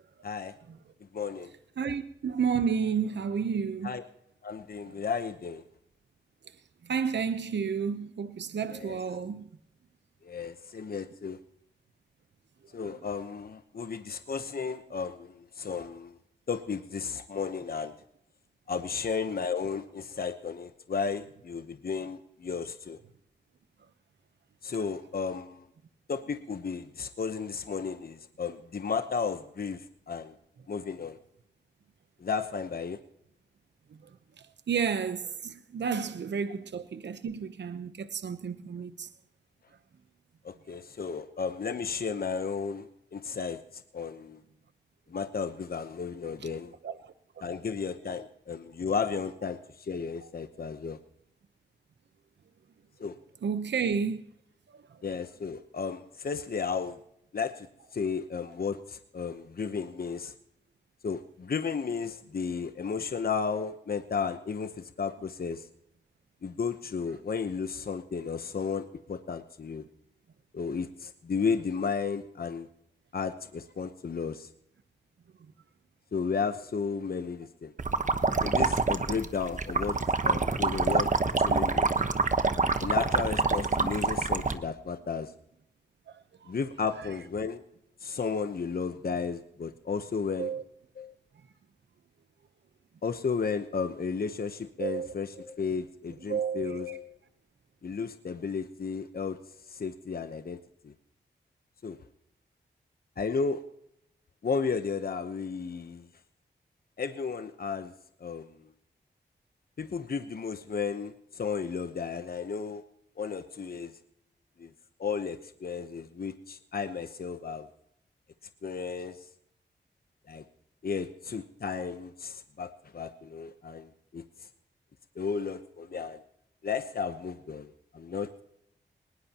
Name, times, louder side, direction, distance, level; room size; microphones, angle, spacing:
voice 1, 0.2-0.5 1.1-1.5 3.8-4.0 4.4-5.6 8.8-9.0 10.2-11.4 12.7-16.2 16.5-17.9 18.7-23.0 24.6-25.6 26.1-30.3 30.7-31.2 32.2-33.0 40.4-44.4 45.1-46.7 47.4-51.0 53.0-53.2 55.0-57.0 57.3-57.7 57.9-60.3 61.0-65.7 66.4-69.8 70.5-72.7 73.1-74.5 76.1-77.7 78.4-80.0 80.2-81.1 81.4-81.9 82.8-85.3 86.5-87.6 88.0-90.5 91.0-91.1 93.0-97.2 97.8-99.4 99.7-100.6 100.8-100.9 101.8-102.0 103.2-103.6 104.4-106.1 107.0-107.9 108.2-108.5 109.8-112.8 113.2-113.9 114.6-114.7 115.0-117.7 118.6-119.2 120.3-120.4 120.8-124.2 125.2-126.2 126.6-128.4, left 5 dB, 55° left, 0.9 m, -33 dB
voice 2, 1.8-4.0 4.8-4.9 6.8-9.5 12.9-13.0 24.7-24.8 34.7-39.1 40.7-40.8 46.8-47.0 53.4-54.2 54.7-55.0 81.9-82.0 86.1-86.5 90.4-90.6 94.8-95.1 96.3-97.0, right 6 dB, 70° right, 0.9 m, -31 dB
sound 1, 77.8-84.5, right 4 dB, 40° right, 1.2 m, -26 dB
19.5 x 19.0 x 2.9 m
cardioid pair, 55°, 19 cm